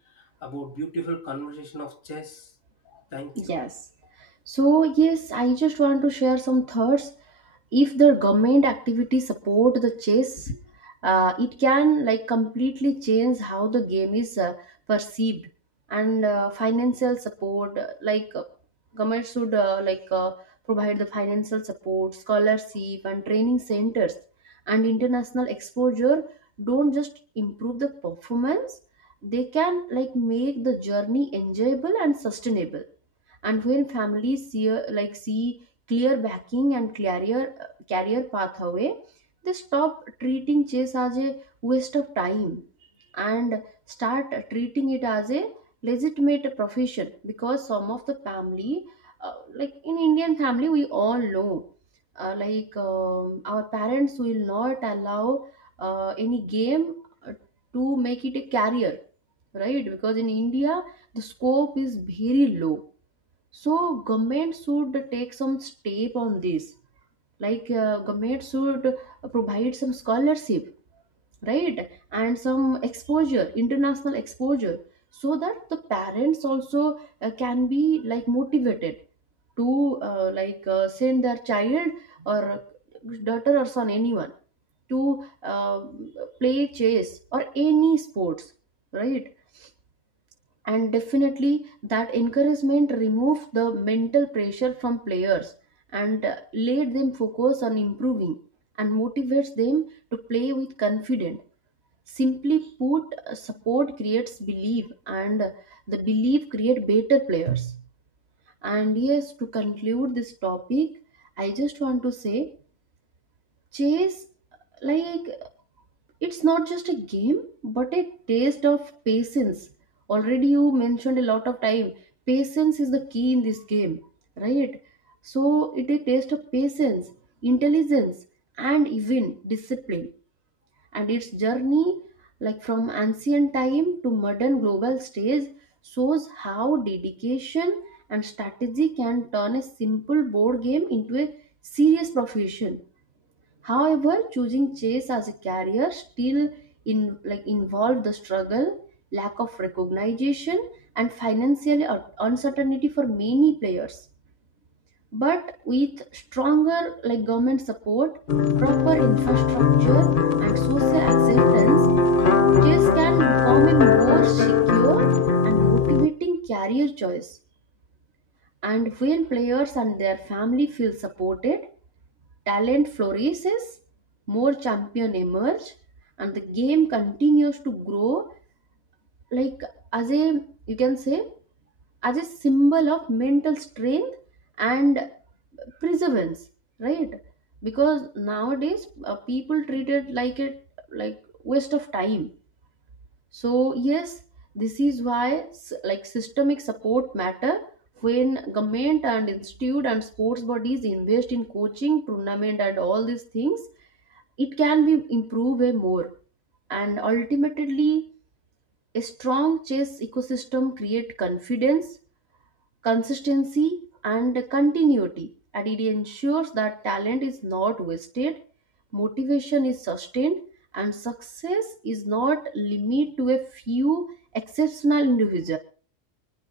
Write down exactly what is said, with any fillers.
about beautiful conversation of chess. Thank you. Yes. So, yes, I just want to share some thoughts. If the government activity support the chess, uh, it can like completely change how the game is uh, perceived. And uh, financial support, uh, like uh, government should uh, like uh, provide the financial support, scholarship, and training centers, and international exposure. Don't just improve the performance; they can like make the journey enjoyable and sustainable. And when families see like see clear backing and career career pathway, they stop treating chess as a waste of time and start treating it as a legitimate profession. Because some of the family, uh, like in Indian family we all know, uh, like um, our parents will not allow uh, any game uh, to make it a career, right? Because in India the scope is very low. So government should take some step on this. Like uh, government should uh, provide some scholarship, right, and some exposure, international exposure, so that the parents also uh, can be like motivated to uh, like uh, send their child or daughter or son, anyone, to uh, play chess or any sports, right? And definitely that encouragement remove the mental pressure from players and uh, let them focus on improving and motivates them to play with confidence. Simply put, uh, support creates belief, and uh, the belief create better players. And yes, to conclude this topic, I just want to say chess, like, it's not just a game but a taste of patience. Already you mentioned a lot of time, patience is the key in this game, right? So it is a taste of patience, intelligence, and even discipline. And its journey, like from ancient time to modern global stage, shows how dedication and strategy can turn a simple board game into a serious profession. However, choosing chess as a career still in like involved the struggle, lack of recognition, and financial un- uncertainty for many players. But with stronger like government support, proper infrastructure, and social acceptance, chess can become a more secure and motivating career choice. And when players and their family feel supported, talent flourishes, more champion emerge, and the game continues to grow, like as a, you can say, as a symbol of mental strength and perseverance, right? Because nowadays uh, people treat it like a like waste of time. So yes, this is why s- like systemic support matter. When government and institute and sports bodies invest in coaching, tournament, and all these things, it can be improved way more. And ultimately, a strong chess ecosystem create confidence, consistency, and continuity, and it ensures that talent is not wasted, motivation is sustained, and success is not limited to a few exceptional individuals.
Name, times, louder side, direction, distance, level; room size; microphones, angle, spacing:
voice 1, 0.4-2.4 3.1-3.5 10.5-10.6, right 1 dB, 80° left, 1.8 m, -33 dB
voice 2, 3.3-3.8 4.2-7.1 7.7-10.5 10.8-15.4 15.9-18.4 18.9-20.3 20.7-24.1 24.7-26.3 26.6-28.7 29.2-32.8 33.4-35.6 35.9-39.0 39.4-42.6 43.1-43.7 44.0-45.5 45.8-48.9 49.2-51.6 52.2-55.4 55.8-57.3 57.7-59.0 59.5-62.8 63.5-66.7 67.4-70.7 71.4-74.8 75.1-79.0 79.6-82.6 83.0-84.3 84.9-88.4 88.9-89.3 89.5-89.7 90.6-95.5 95.9-98.4 98.8-101.4 102.1-105.6 105.9-107.8 108.6-110.9 111.4-112.5 113.7-114.2 114.8-115.5 116.2-119.7 120.1-122.0 122.3-124.0 124.4-124.8 125.2-127.1 127.4-128.2 128.6-130.1 130.9-132.0 132.4-135.5 135.8-141.3 141.7-142.8 143.6-146.6 146.9-148.8 149.1-150.7 150.9-154.0 155.1-158.2 158.6-160.1 160.4-161.9 162.5-165.1 165.4-167.4 168.6-171.7 172.5-173.7 174.3-175.7 176.2-178.3 179.3-181.3 182.0-184.1 184.6-185.1 185.8-186.4 186.8-187.2 187.6-190.6 190.9-191.2 191.4-192.3 193.3-194.2 194.5-197.6 198.0-203.6 204.4-206.1 206.7-208.1 208.9-212.0 212.8-218.4 218.9-220.4 220.7-224.1 224.3-225.6, right 3 dB, 55° right, 1.3 m, -24 dB
sound 1, 158.3-166.1, left 6 dB, 45° left, 0.8 m, -18 dB
25.5 x 10.0 x 4.1 m
omnidirectional pair, 1.4 m